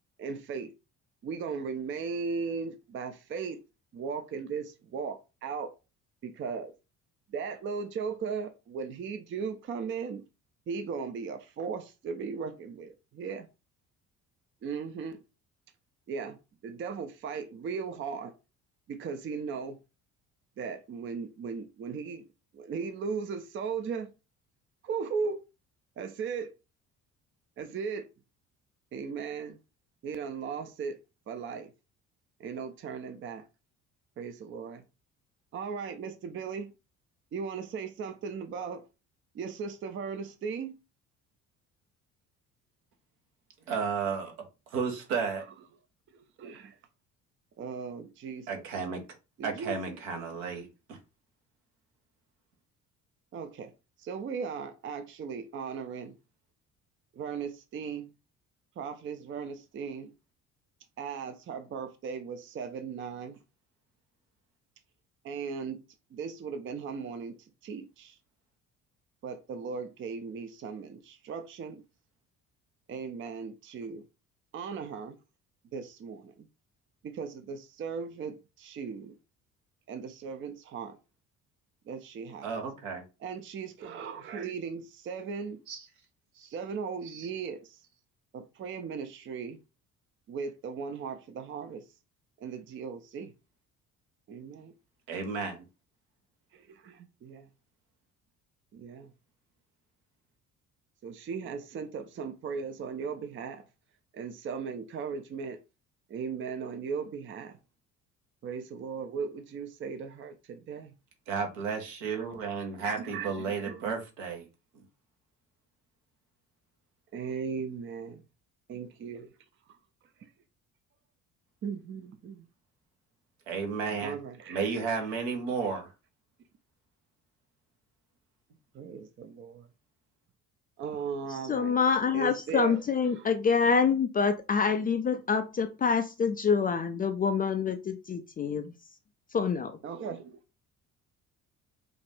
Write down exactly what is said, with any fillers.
and faith. We're going to remain by faith walking this walk out, because that little joker, when he do come in, he going to be a force to be reckoned with. Yeah. Mm-hmm. Yeah. The devil fight real hard because he know that when when when he when he lose a soldier, whoo-hoo, that's it. That's it. Amen. He done lost it for life. Ain't no turning back. Praise the Lord. All right, Mister Billy, you want to say something about your sister Ernestine? Uh, who's that? Oh, Jesus. I came, I came in kind of late. Okay, so we are actually honoring Ernestine, Prophetess Ernestine, as her birthday was seven nine. And this would have been her morning to teach. But the Lord gave me some instructions, amen, to honor her this morning because of the servitude and the servant's heart that she has. Oh, okay. And she's completing seven, seven whole years of prayer ministry with the One Heart for the Harvest and the D O C. Amen. Amen. Yeah. Yeah. So she has sent up some prayers on your behalf and some encouragement, amen, on your behalf. Praise the Lord. What would you say to her today? God bless you and happy belated birthday. Amen. Thank you. Amen. Right. May you have many more. Praise the Lord. Um, so, Ma, I have there... something again, but I leave it up to Pastor Joanne, the woman with the details, for now. Okay.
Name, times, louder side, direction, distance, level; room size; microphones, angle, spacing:
voice 1, 0.2-0.7 1.2-3.6 3.9-5.7 6.2-6.7 7.3-10.2 10.7-13.5 14.6-15.2 16.1-16.4 16.6-18.3 18.9-19.8 20.6-22.2 22.5-24.1 24.8-25.4 26.0-26.5 27.6-28.1 28.9-29.6 30.0-31.0 31.3-31.7 32.4-33.4 34.2-34.8 35.5-36.7 37.3-38.8 39.3-40.7 46.1-46.8 47.6-48.5 49.4-50.0 53.3-53.7 54.0-56.1 57.1-58.1 58.8-60.1 61.0-63.4 65.2-65.8 66.1-67.4 67.6-68.2 69.2-71.8 72.9-74.0 74.5-75.2 75.7-76.5 77.0-79.1 79.9-81.0 81.9-82.5 83.2-85.6 86.4-87.8 88.3-89.6 90.3-91.9 92.4-93.3 94.3-94.7 96.5-97.5 98.7-99.1 101.0-103.7 104.1-105.6 106.1-107.6 108.4-110.9 112.8-113.9 117.1-118.2 118.7-119.3 121.6-122.5 124.0-125.0 128.7-129.7 130.8-131.7 132.1-133.2 139.8-140.2, right 5 dB, 30° right, 0.6 m, -37 dB
voice 2, 43.7-44.3 44.7-45.4 48.5-49.0 49.4-51.0 82.4-83.0 85.7-85.8 86.4-86.5 95.1-95.6 111.3-114.5 123.5-124.2 124.5-125.9, right 5 dB, 65° right, 1.3 m, -33 dB
voice 3, 131.5-138.7 139.3-139.7, left 5 dB, 20° left, 0.4 m, -26 dB
5.0 x 2.5 x 3.3 m
figure-of-eight pair, 50°, 43 cm